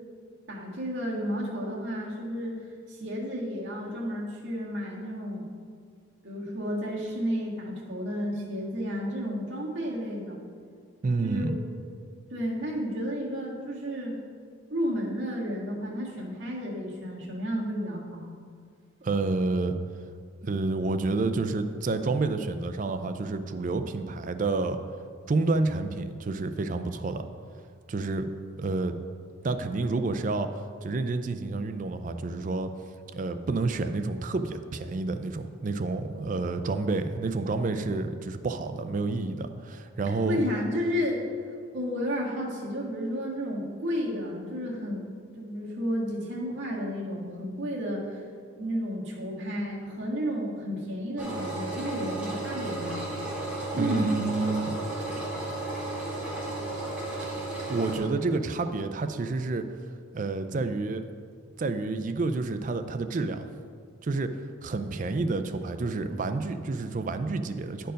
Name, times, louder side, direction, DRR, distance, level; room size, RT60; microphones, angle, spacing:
voice 1, 0.5-2.5 2.9-5.5 6.2-10.4 11.2-11.5 12.3-14.2 14.7-18.3 40.2-41.2 41.7-45.1 45.4-48.2 48.6-53.0 53.7-54.2, equal, 65° right, -4 dB, 1.6 m, -32 dB
voice 2, 11.0-11.5 19.0-19.8 20.4-24.8 25.3-27.3 27.9-28.3 28.6-29.0 29.4-32.7 33.1-40.4 53.7-54.8 55.1-55.3 57.7-59.7 60.1-61.1 61.6-63.5 64.0-64.4 64.6-67.9, right 3 dB, 40° right, 8 dB, 0.4 m, -29 dB
Engine, 51.2-58.0, right 2 dB, 5° right, 1.7 m, -33 dB
10.0 x 4.5 x 5.2 m, 2.1 s
head